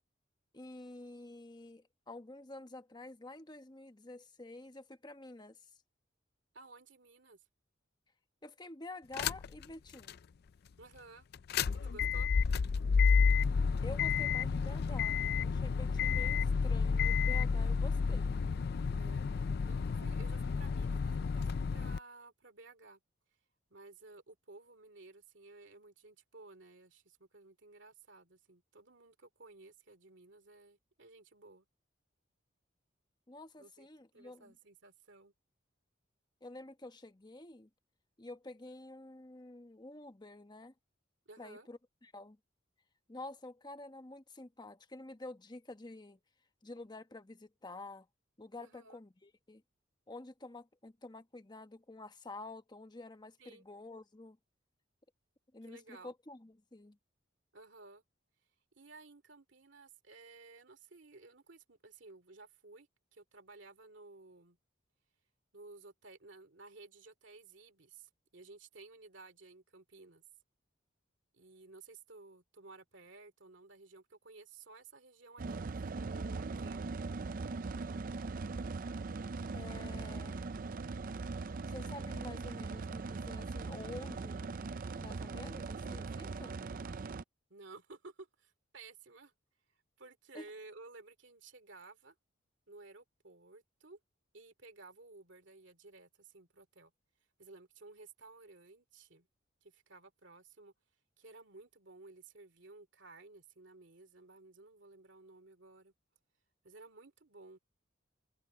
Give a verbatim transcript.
E alguns anos atrás, lá em dois mil e dezesseis, eu fui para Minas. Aonde em Minas? Eu fiquei em B H e Betim. Aham. Tu gostou? Eu gostei mais de B H. Achei Betim meio estranho, mas B H eu gostei. Eu nunca fui, eu já fui pra Minas, mas nunca fui pra, pra B H. Mas uh, o povo mineiro, assim, é, é muito gente boa, né? Eu acho isso uma coisa muito engraçada, assim. Todo mundo que eu conheço que é de Minas é, é gente boa. Nossa, Não sei se tu sim, teve eu, essa sensação. eu lembro que eu cheguei e eu peguei um, um Uber, né? Pra ir Aham. pro hotel. Nossa, o cara era muito simpático. Ele me deu dica de, de lugar para visitar, lugar para Aham. comer, onde tomar, tomar cuidado com assalto, onde era mais Sim, perigoso. Ele que me explicou legal. tudo, assim. Aham. E aí em Campinas, é, eu não sei, eu não conheço, assim, eu já fui, que eu trabalhava no, nos hotéis, na, na rede de hotéis Ibis. E a gente tem unidade aí em Campinas. E não sei se tu, tu mora perto ou não da região, porque eu conheço só essa região ali do, do hotel. É, você sabe mais ou menos me dizer assim, onde mais ou menos assim fica? Não, péssima. Porque eu lembro que a gente chegava no aeroporto e pegava o Uber, daí ia direto assim pro hotel. Mas eu lembro que tinha um restaurante que ficava próximo, que era muito bom. Eles serviam carne assim na mesa, bah, mas eu não vou lembrar o nome agora. Mas era muito bom.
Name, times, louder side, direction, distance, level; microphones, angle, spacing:
voice 1, 0.5-5.6 8.4-10.2 13.8-18.4 33.3-34.5 36.4-37.7 38.2-40.7 41.4-42.4 43.1-46.2 46.6-48.1 48.4-49.6 50.1-54.4 55.5-57.0 79.5-80.4 81.7-84.6 84.9-86.5 90.3-90.5, left 2 dB, 20° left, 1.1 m, -49 dB
voice 2, 6.5-7.4 10.8-11.3 11.8-12.3 19.0-19.2 19.6-23.0 23.7-31.7 33.6-33.9 34.1-35.3 41.3-41.7 48.6-49.0 53.4-53.6 55.7-56.1 57.5-58.0 58.7-64.6 65.5-70.2 71.3-76.9 86.4-87.0 87.5-89.3 90.0-92.1 92.7-94.0 94.3-96.9 97.4-99.3 99.6-100.7 101.2-105.9 106.6-107.6, right 3 dB, 65° right, 2.7 m, -55 dB
sound 1, 9.1-9.6 10.1-10.2 11.3-22.0, left 5 dB, 55° left, 0.4 m, -30 dB
sound 2, 75.4-87.2, right 4 dB, 45° right, 0.5 m, -40 dB
head